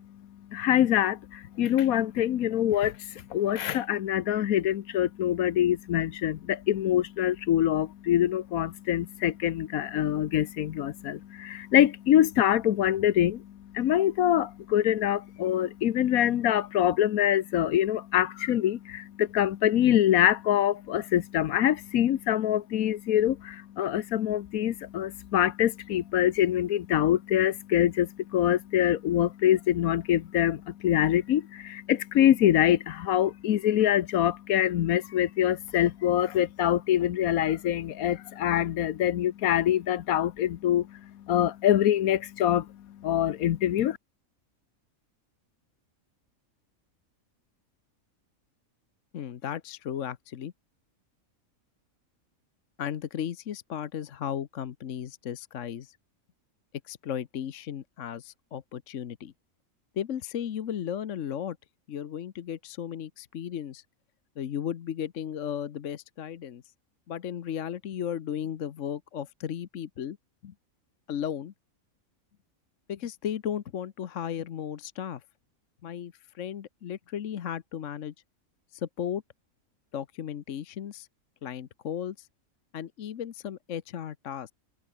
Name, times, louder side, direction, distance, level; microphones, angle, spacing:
voice 1, 0.5-13.4 13.7-40.9 41.3-42.7 43.0-44.0, left 11 dB, 90° left, 1.3 m, -25 dB
voice 2, 49.1-50.5 52.8-56.0 56.8-59.3 59.9-61.6 61.9-63.8 64.4-66.6 67.1-70.2 70.4-70.5 71.1-71.5 72.9-75.2 75.8-78.1 78.7-79.2 79.9-81.1 81.4-82.3 82.7-84.5, left 9 dB, 65° left, 1.2 m, -35 dB
omnidirectional pair, 1.5 m